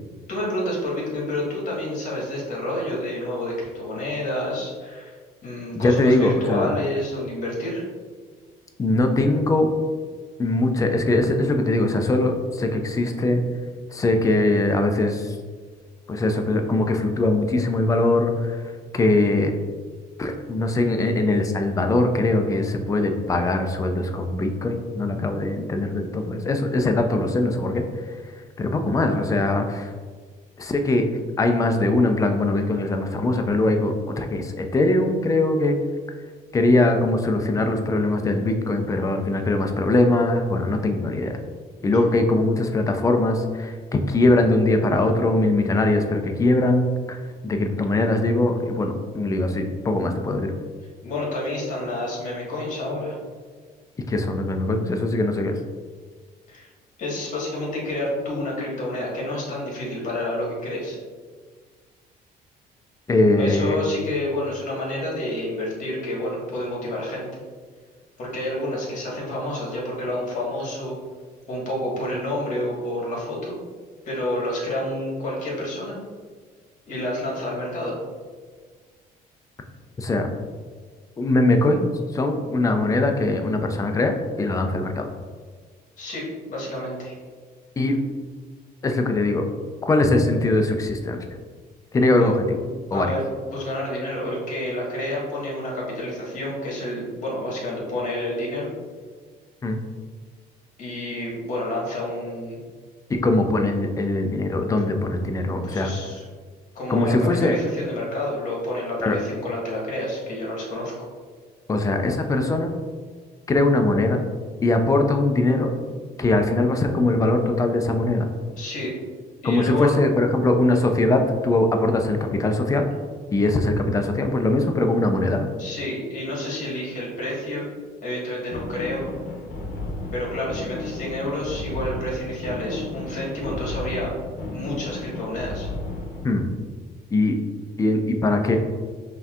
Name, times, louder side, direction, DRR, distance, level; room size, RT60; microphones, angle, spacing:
voice 1, 0.3-5.2 5.4-7.8 51.0-53.2 56.5-56.7 57.0-61.0 63.4-67.3 68.2-70.9 71.5-73.6 74.0-76.0 76.9-77.9 86.0-86.2 86.5-87.1 92.1-98.7 100.8-102.6 105.6-106.2 106.7-111.1 113.8-113.9 118.6-118.9 119.4-120.0 125.6-127.7 128.0-129.1 130.1-134.1 134.5-135.7, left 1 dB, 50° left, -3 dB, 1.5 m, -29 dB
voice 2, 5.8-6.7 8.8-9.7 10.4-13.4 13.9-15.4 16.1-18.6 18.9-19.6 20.2-27.8 28.6-29.9 30.6-31.0 31.4-35.8 36.5-41.4 41.8-47.2 47.4-50.5 54.1-55.6 63.1-63.8 80.0-80.3 81.2-85.1 87.8-88.0 88.8-89.4 89.8-91.2 91.9-92.6 92.9-93.1 99.6-99.8 103.1-105.9 106.9-107.6 109.0-109.2 111.7-112.7 113.5-114.2 114.6-115.7 116.2-118.3 119.4-122.9 123.3-125.5 136.2-136.5 137.1-137.4 137.8-138.6, left 2 dB, 20° left, 5 dB, 0.4 m, -21 dB
sound 1, 128.5-136.3, left 2 dB, 65° left, 0.9 m, -33 dB
5.5 x 2.7 x 2.4 m, 1.6 s
cardioid pair, 110°, 17 cm